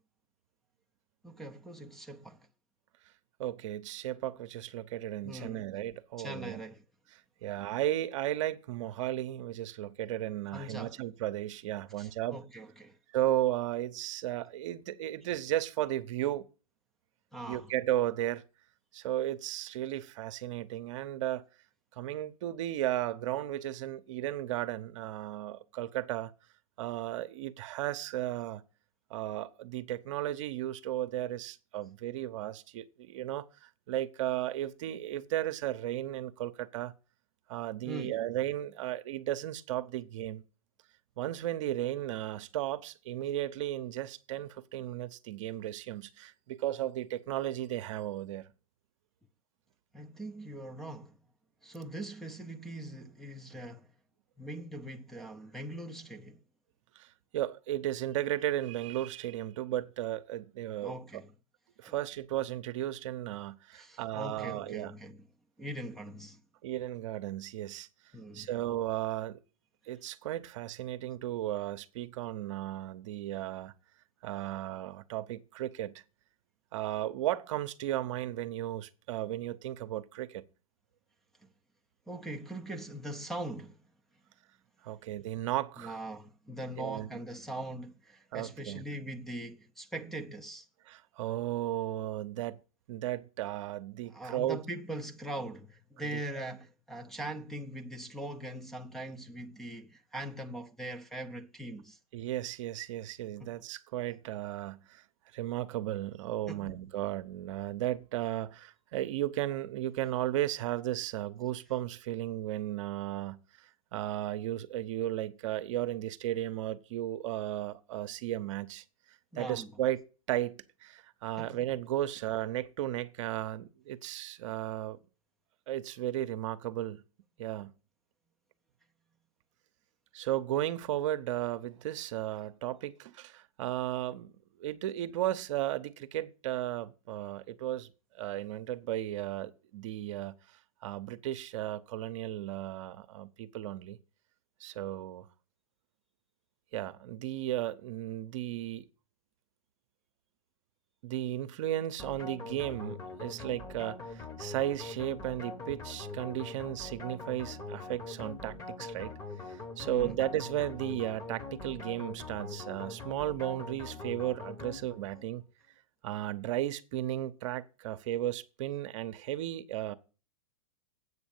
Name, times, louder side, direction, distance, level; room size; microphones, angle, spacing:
voice 1, 1.2-2.5 5.2-5.7 6.2-6.8 10.5-11.0 12.0-13.0 17.3-17.7 37.9-38.2 49.9-51.2 51.6-53.9 54.4-56.4 60.8-61.3 61.8-61.9 63.7-65.3 65.6-66.4 68.1-68.5 74.3-74.5 81.4-81.5 82.1-83.8 85.8-90.7 94.1-102.0 103.4-103.5 106.5-106.8 119.3-119.7 121.4-121.6 159.8-160.2, right 1 dB, ahead, 0.6 m, -42 dB
voice 2, 3.4-6.6 7.4-12.4 13.1-16.5 17.5-18.4 18.9-21.4 22.0-26.3 26.8-28.6 29.1-36.9 37.5-40.4 41.2-48.5 57.0-61.0 61.8-64.9 66.6-67.9 68.3-69.4 69.9-73.7 74.2-75.9 76.7-80.4 84.8-86.0 86.8-87.2 88.3-88.8 90.9-92.6 92.9-94.6 96.1-96.4 102.1-105.0 105.3-118.8 119.4-120.0 120.3-125.0 125.7-127.0 127.4-127.7 130.1-134.3 134.6-137.9 138.2-140.3 140.8-144.0 144.6-145.3 146.7-148.9 151.0-159.1 159.5-165.4 166.0-169.9, right 13 dB, 60° right, 0.8 m, -35 dB
sound 1, 152.0-165.3, left 3 dB, 20° left, 1.2 m, -43 dB
8.2 x 6.1 x 7.1 m
hypercardioid pair, 135°, 18 cm